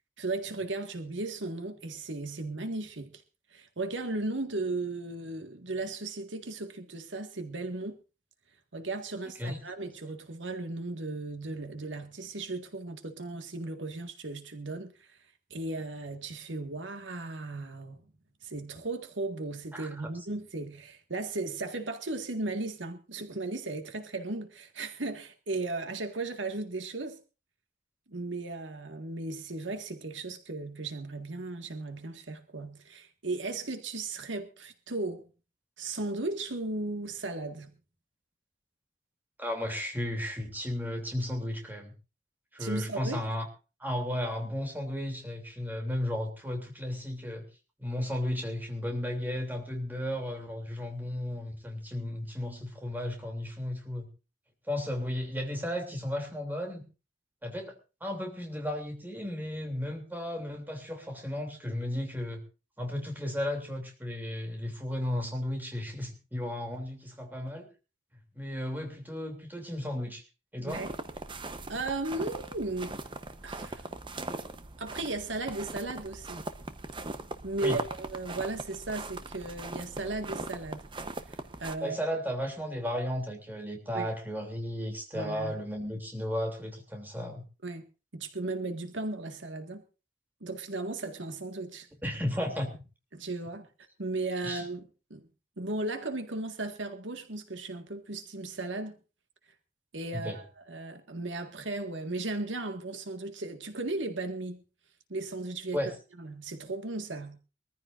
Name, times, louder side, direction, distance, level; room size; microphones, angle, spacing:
voice 1, 0.2-3.1 3.5-8.0 8.7-15.2 15.5-18.0 18.4-27.2 28.1-35.2 35.8-37.7 42.6-43.2 70.6-70.9 71.7-73.0 73.4-73.9 74.8-76.4 77.4-80.8 81.3-82.0 83.9-84.1 85.1-85.5 87.6-87.8 88.1-89.8 90.4-91.9 93.1-93.7 94.0-95.3 95.6-99.0 99.9-104.6 105.1-105.8 106.2-107.4, right 2 dB, 90° right, 1.9 m, -36 dB
voice 2, 39.4-41.9 42.5-43.5 43.8-47.5 47.8-54.1 54.7-56.8 57.4-57.7 58.0-62.4 62.8-67.7 68.3-70.2 70.5-70.9 77.6-77.8 81.8-87.4 92.0-92.8 94.4-94.6 100.1-100.4 105.7-105.9, left 1 dB, 10° right, 3.1 m, -34 dB
sound 1, 70.7-81.7, right 2 dB, 25° right, 0.9 m, -40 dB
23.5 x 14.5 x 2.6 m
head